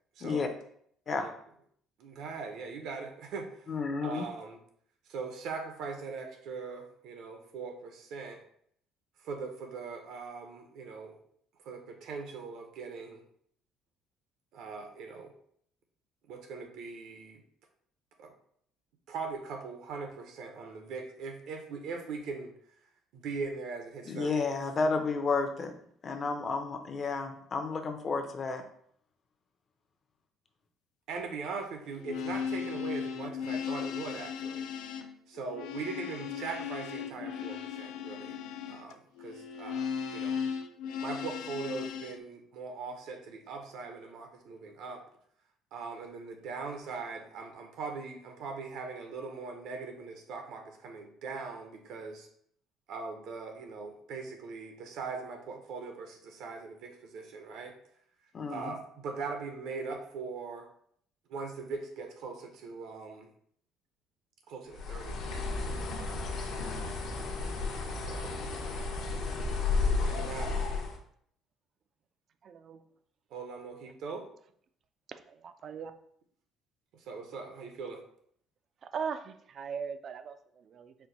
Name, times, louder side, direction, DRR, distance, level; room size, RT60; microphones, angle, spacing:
voice 1, 0.2-0.5 1.1-1.3 2.0-3.7 4.0-4.6 5.1-8.4 9.2-11.2 11.6-13.2 14.5-15.3 16.3-17.4 18.2-18.3 19.1-22.5 23.1-24.4 31.1-34.7 35.3-38.4 38.7-39.9 40.1-40.4 41.0-45.0 45.7-52.3 52.9-57.7 58.5-60.7 61.3-63.3 64.5-65.2 68.0-68.4 69.8-70.7 73.3-74.2 76.9-78.0, right 4 dB, 70° right, 4 dB, 0.7 m, -40 dB
voice 2, 3.7-4.2 24.1-25.8 26.0-28.6 58.3-58.7, left 4 dB, 35° left, 5 dB, 0.6 m, -31 dB
sound 1, 31.9-42.2, left 7 dB, 80° left, 0.3 m, -37 dB
Bird, 64.7-71.0, left 3 dB, 60° left, 0.8 m, -33 dB
voice 3, 72.4-72.8 75.1-75.9 78.8-80.9, right 6 dB, 45° right, 10 dB, 0.3 m, -39 dB
4.4 x 2.2 x 3.9 m, 0.65 s
cardioid pair, 135°, 0 cm